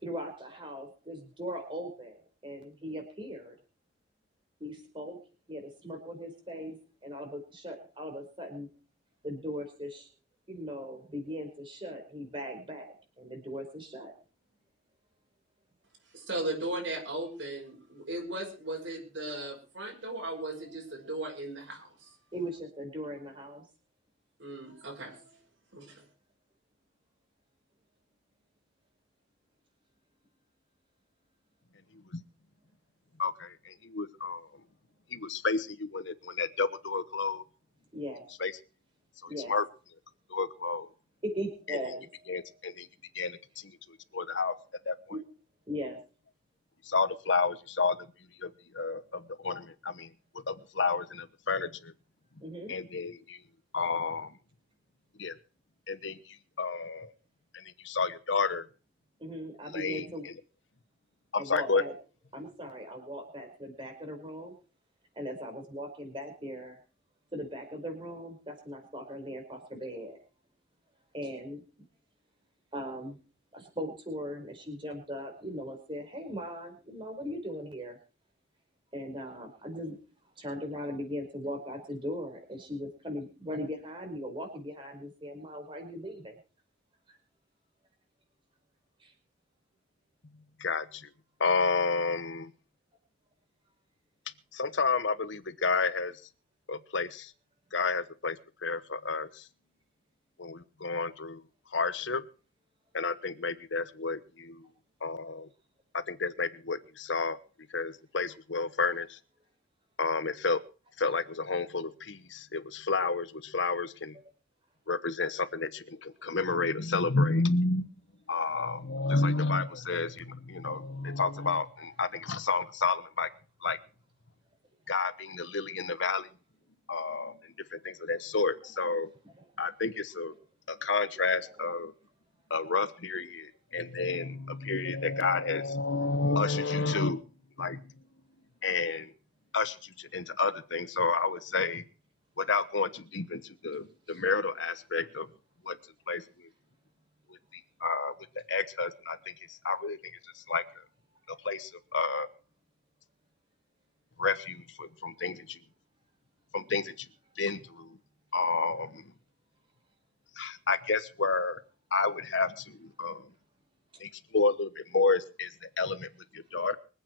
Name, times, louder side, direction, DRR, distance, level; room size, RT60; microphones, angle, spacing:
voice 1, 0.0-3.6 4.6-5.2 5.5-6.8 7.0-8.7 9.2-10.1 10.5-14.1 22.3-23.7 37.9-38.3 39.3-39.5 41.2-42.5 45.1-45.2 45.7-46.0 52.4-52.7 59.2-60.3 61.4-61.9 62.3-64.6 65.1-66.8 67.3-70.2 71.1-71.6 72.7-73.2 73.5-78.0 78.9-80.0 80.4-86.3 87.1-87.2 89.0-89.1 129.4-129.7 130.8-130.9 131.3-131.7, equal, 25° right, 4 dB, 5.1 m, -39 dB
voice 2, 16.1-22.1 24.4-25.4 25.7-26.0, right 1 dB, 80° right, -1 dB, 5.6 m, -37 dB
voice 3, 33.2-34.5 35.1-37.4 38.4-38.5 39.5-39.7 40.3-40.9 41.7-41.8 42.3-42.9 43.1-43.4 44.1-44.5 44.9-45.0 46.9-48.0 48.4-50.1 50.3-51.9 52.7-53.4 53.7-54.3 55.2-55.4 55.9-56.2 56.6-57.1 57.5-58.7 59.7-60.1 61.3-61.8 90.6-91.1 91.4-92.5 94.5-96.2 96.7-97.3 97.7-98.4 98.6-99.4 100.4-101.4 101.7-102.2 102.9-104.6 105.0-105.5 105.9-107.4 107.7-109.2 110.0-110.6 111.0-114.2 114.9-117.9 118.3-123.3 123.6-123.8 124.9-126.3 126.9-127.3 127.7-129.1 129.6-130.3 130.7-131.9 132.5-137.2 137.6-137.8 138.6-139.1 139.5-141.8 142.4-145.3 145.6-145.8 146.1-146.2 147.3-150.6 151.3-152.3 154.2-155.6 156.5-157.1 157.4-157.9 158.3-159.0 160.4-161.6 161.9-163.3 164.0-166.8, left 4 dB, 80° left, 14 dB, 1.1 m, -30 dB
24.5 x 8.6 x 4.7 m, 0.36 s
head